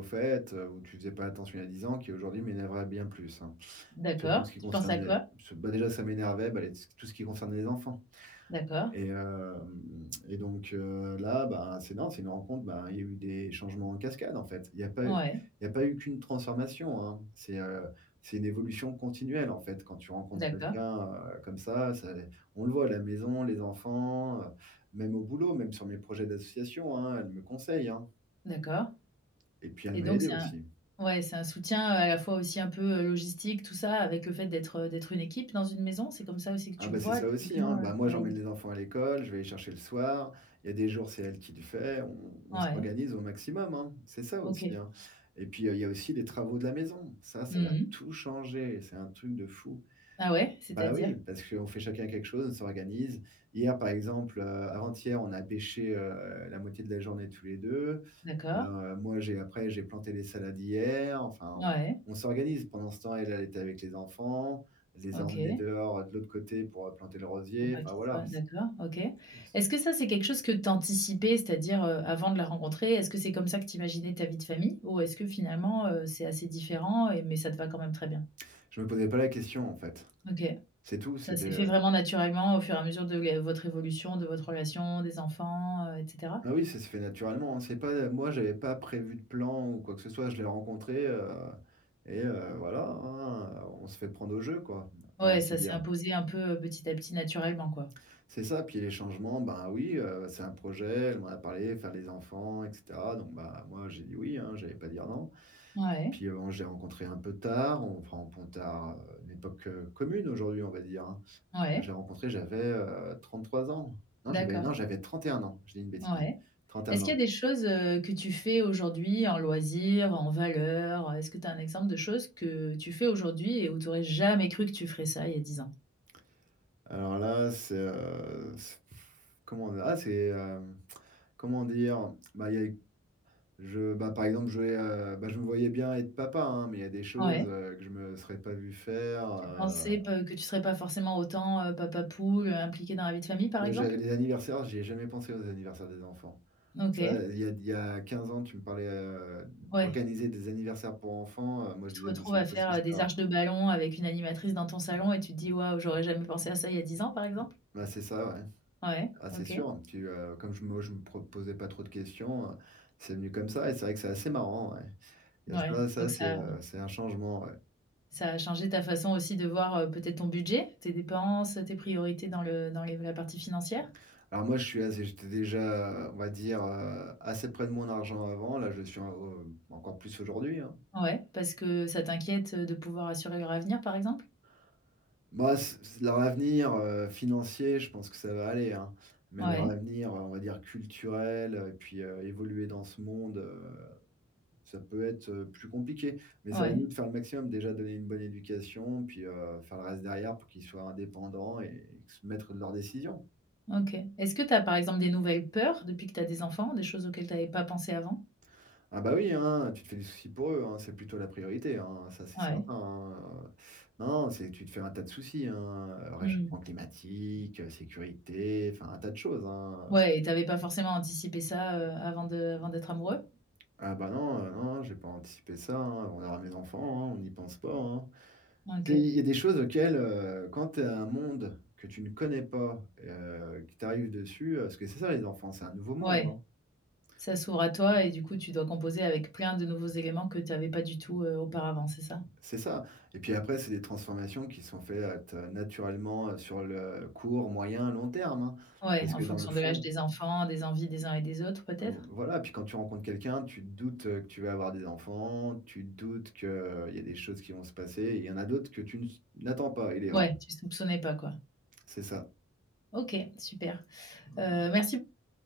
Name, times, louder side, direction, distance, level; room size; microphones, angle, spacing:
voice 1, 0.0-3.9 4.2-4.3 4.6-5.1 5.5-8.5 8.9-15.2 15.6-28.0 29.6-30.6 36.8-49.8 50.7-58.2 58.5-61.7 62.1-64.6 64.9-68.4 78.4-80.1 80.9-81.7 86.4-91.6 92.0-95.8 98.1-105.8 106.2-111.4 111.7-113.9 114.2-116.3 116.7-117.1 126.9-129.1 129.5-130.8 131.0-132.8 133.6-140.0 143.6-146.3 147.0-152.3 152.9-153.1 157.7-158.5 159.2-167.6 174.3-180.8 185.3-193.9 194.7-203.2 208.6-219.9 223.8-228.4 228.9-236.4 242.4-249.8 251.8-260.3 261.9-262.3, right 1 dB, 40° right, 0.8 m, -35 dB
voice 2, 4.0-5.2 8.5-8.9 15.0-15.4 20.3-20.8 28.4-28.9 29.9-30.5 31.0-37.2 37.5-38.3 42.5-42.9 44.4-44.7 47.5-47.9 50.2-51.1 58.2-58.7 61.6-62.0 65.1-65.6 67.7-67.8 68.1-78.2 80.2-80.6 81.3-86.4 95.2-97.9 105.7-106.2 111.5-111.9 114.3-114.7 116.0-116.4 116.9-125.7 137.2-137.5 139.6-143.9 146.7-147.2 149.7-150.0 152.0-157.5 158.8-159.6 165.5-166.5 168.1-173.9 180.9-184.2 189.4-189.7 196.5-196.8 203.7-208.2 212.3-212.7 216.2-216.5 219.9-223.3 228.7-229.0 236.0-236.3 237.2-242.2 248.8-252.0 260.1-260.3 260.7-261.4 262.9-265.0, right 1 dB, 20° left, 1.0 m, -31 dB
4.4 x 2.0 x 3.5 m
head